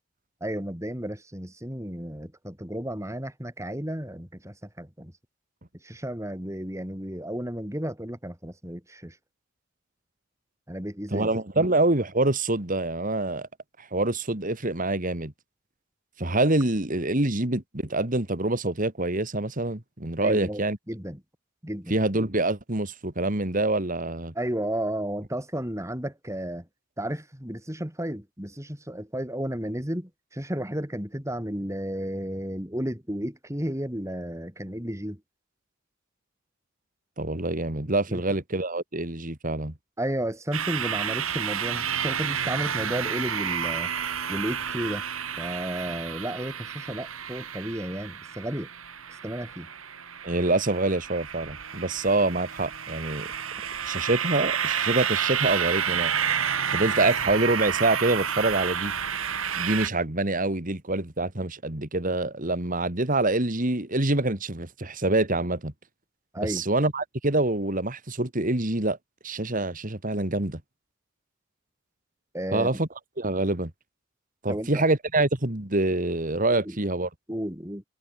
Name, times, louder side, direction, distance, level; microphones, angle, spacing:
voice 1, 0.4-5.1 5.8-9.1 10.7-11.3 20.2-21.2 21.6-22.0 24.3-26.6 27.0-35.2 38.1-38.2 40.0-43.9 44.3-45.0 45.4-48.7 49.2-49.7 66.3-66.6 72.3-72.7 74.5-74.8 76.5-76.8 77.3-77.8, right 1 dB, 15° right, 4.2 m, -33 dB
voice 2, 11.1-13.5 13.8-15.3 16.2-20.8 21.9-24.3 37.2-39.7 50.2-53.3 53.8-56.1 56.7-58.9 59.6-65.7 66.4-69.0 69.2-70.6 72.5-72.9 73.2-73.7 74.4-77.1, right 2 dB, 40° right, 2.4 m, -26 dB
sound 1, 40.5-59.9, right 8 dB, 80° right, 6.0 m, -30 dB
head